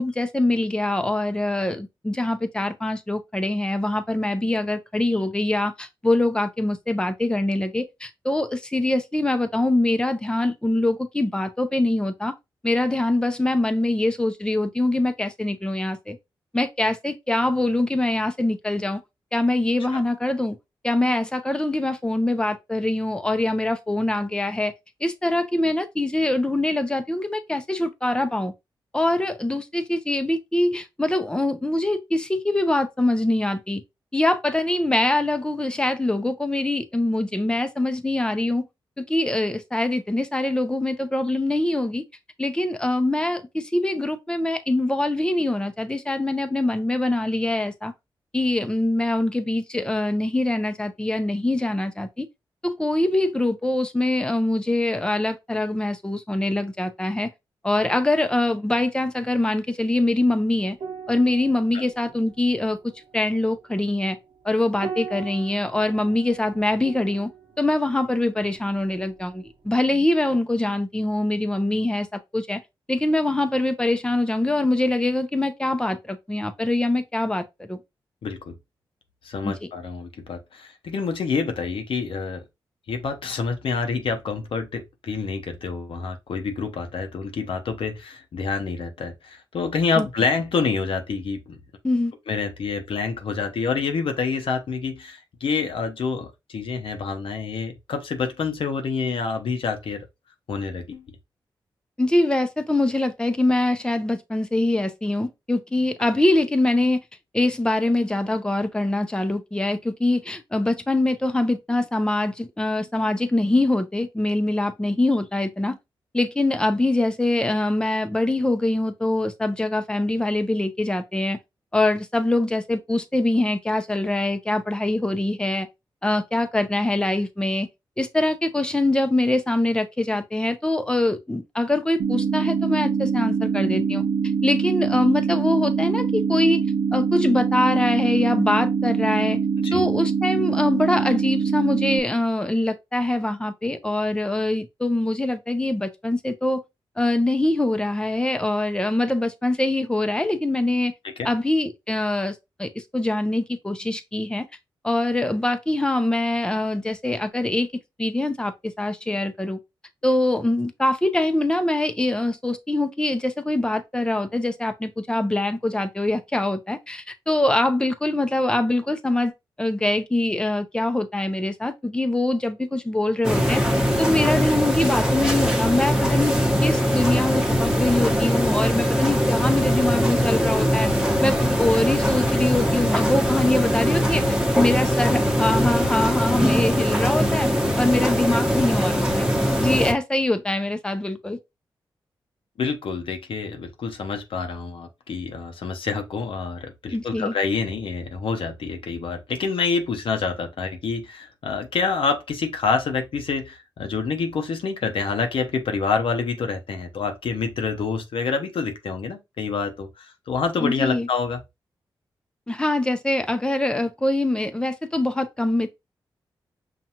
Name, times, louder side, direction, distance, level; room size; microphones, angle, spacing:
voice 1, 0.0-12.3 12.6-16.2 16.5-19.0 19.3-20.6 20.8-24.7 25.0-28.5 28.9-33.8 34.1-38.7 39.0-42.0 42.4-47.9 48.3-52.3 52.6-57.3 57.6-60.8 61.1-64.2 64.4-67.3 67.6-72.1 72.3-72.6 72.9-77.8 79.4-79.5 90.0-90.1 91.8-92.1 102.0-107.0 107.3-115.8 116.1-121.4 121.7-125.7 126.0-127.7 128.0-134.0 134.4-136.6 136.9-139.4 139.7-146.6 147.0-150.9 151.2-154.5 154.8-159.6 160.0-169.3 169.6-173.6 174.0-180.9 181.2-187.5 187.8-189.3 189.6-191.4 196.9-197.3 210.6-211.1 212.5-215.7, left 2 dB, 10° left, 0.6 m, -23 dB
sound 1, 60.7-69.5 69.8-70.0, right 6 dB, 65° right, 1.0 m, -41 dB
voice 2, 78.2-78.5 79.2-82.4 82.9-91.6 92.3-100.1 100.5-101.0 139.6-139.8 151.2-151.3 192.6-211.4, left 5 dB, 75° left, 0.8 m, -27 dB
sound 2, 132.0-142.0, right 6 dB, 85° right, 0.6 m, -23 dB
sound 3, 173.2-189.9, equal, 5° right, 1.1 m, -21 dB
5.7 x 2.4 x 2.9 m
cardioid pair, 60°, 9 cm